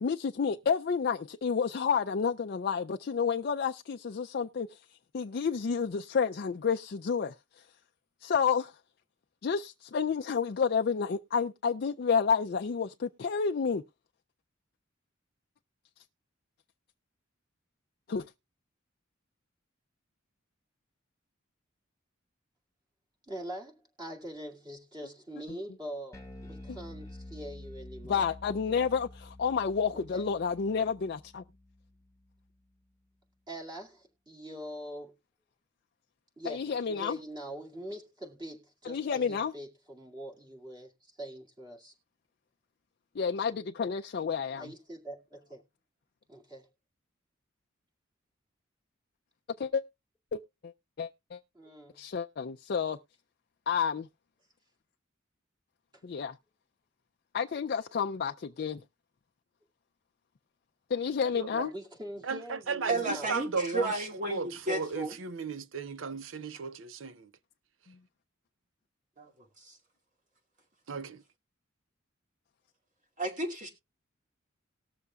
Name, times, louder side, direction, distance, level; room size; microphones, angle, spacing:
voice 1, 0.0-4.7 5.1-7.3 8.2-8.7 9.4-13.8 18.1-18.2 26.7-26.8 28.1-31.4 36.5-37.2 38.8-39.5 43.2-44.7 49.6-49.8 50.3-50.4 51.0-51.4 52.0-53.0 53.7-54.1 56.0-56.3 57.3-58.8 60.9-61.7, left 6 dB, 50° left, 0.4 m, -30 dB
voice 2, 23.3-28.3 29.9-30.2 33.5-35.1 36.4-41.9 44.5-45.6 46.3-46.7 51.5-52.0 61.5-63.4, right 1 dB, 20° right, 2.2 m, -43 dB
Bass guitar, 26.1-32.6, left 1 dB, 15° left, 1.2 m, -49 dB
voice 3, 61.4-61.7 62.3-67.3 70.9-71.2, right 4 dB, 70° right, 0.6 m, -35 dB
voice 4, 62.9-65.2 69.2-69.3 69.6-69.8 73.2-73.7, right 2 dB, 40° right, 2.4 m, -33 dB
19.5 x 6.7 x 2.3 m
head